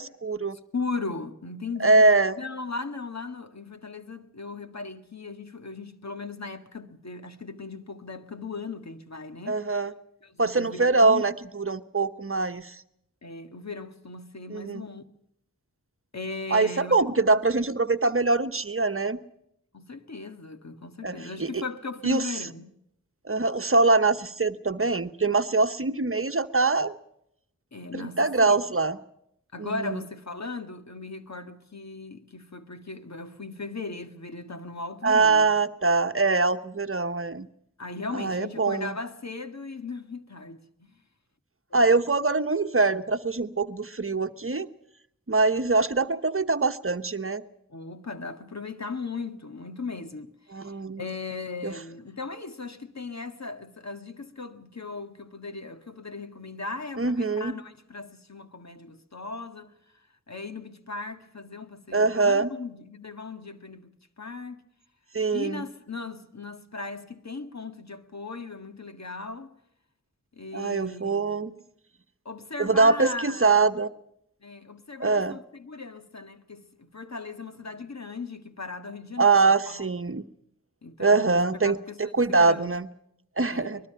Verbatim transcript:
escuro. Escuro, entendi. É. Não, lá não, lá no, em Fortaleza eu reparei que a gente, a gente, pelo menos na época, acho que depende um pouco da época do ano que a gente vai, né? Aham. Pode ser no verão, né, que dura um pouco mais. É, o verão costuma ser mais Uhum. longo. Ah, isso é É, bom, porque dá pra gente aproveitar melhor o dia, né? com certeza, com certeza. Acho E, que foi porque eu e, fui e no os- verão. aham, o sol lá nasce cedo também, porque em Maceió, cinco e meia já tá É, trinta nasce graus cedo. lá. Agora, Uhum. você falando, eu me recordo que, que foi porque eu fui em fevereiro, fevereiro tava no alto verão. Ah, tá. É, alto verão, é. Aí Ah, realmente a é gente bom. acordava cedo e dormia tarde. Ah, eu vou agora no inverno para fugir um pouco do frio aqui, mas eu acho que dá para aproveitar bastante, né? Opa, dá para aproveitar muito, muito mesmo. Hum, eu, É, então é isso, acho que tem essa, essa- as dicas que eu, que eu, que eu poderia, que eu poderia recomendar é aproveitar a uhum, noite para assistir uma comédia gostosa, é ir no Beach Park, fazer um passeio, reservar aham, um, dia- reservar um dia para ir no Beach Park, ir sim. nas, nas, nas praias que tem ponto de apoio, é muito legal, Ah, eu e vou, eu vou dar uma observar pesquisada. é, observar a questão Ah, de segurança, né? Porque se- Fortaleza é uma cidade grande, equiparada ao Rio de Janeiro, São ah, Paulo. sim. Então, Aham, observar tem as que ter questões de cuidado, segurança. né? É.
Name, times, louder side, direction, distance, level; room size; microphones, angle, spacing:
voice 1, 0.0-0.6 1.8-2.4 9.5-9.9 10.4-12.8 14.5-14.8 16.5-19.2 21.0-21.6 22.0-22.3 23.2-26.9 27.9-29.0 29.6-30.0 35.0-37.5 38.1-39.0 41.7-44.7 45.3-47.4 50.5-51.0 51.6-51.7 57.0-57.5 61.9-62.5 65.1-65.6 70.5-71.5 72.6-73.9 75.0-75.4 79.2-80.2 81.0-82.9 83.4-83.8, right 3 dB, 45° right, 1.1 m, -23 dB
voice 2, 0.7-2.1 2.4-9.6 10.2-11.2 13.2-15.0 16.1-16.9 17.2-17.3 19.7-22.7 27.7-28.6 29.5-35.5 37.8-40.6 41.7-42.0 47.7-59.7 60.3-64.6 65.3-69.6 70.3-71.4 72.3-73.6 74.4-79.9 80.8-82.7 83.5-83.7, left 3 dB, 55° left, 1.9 m, -38 dB
23.5 x 21.0 x 5.7 m
cardioid pair, 40°, 32 cm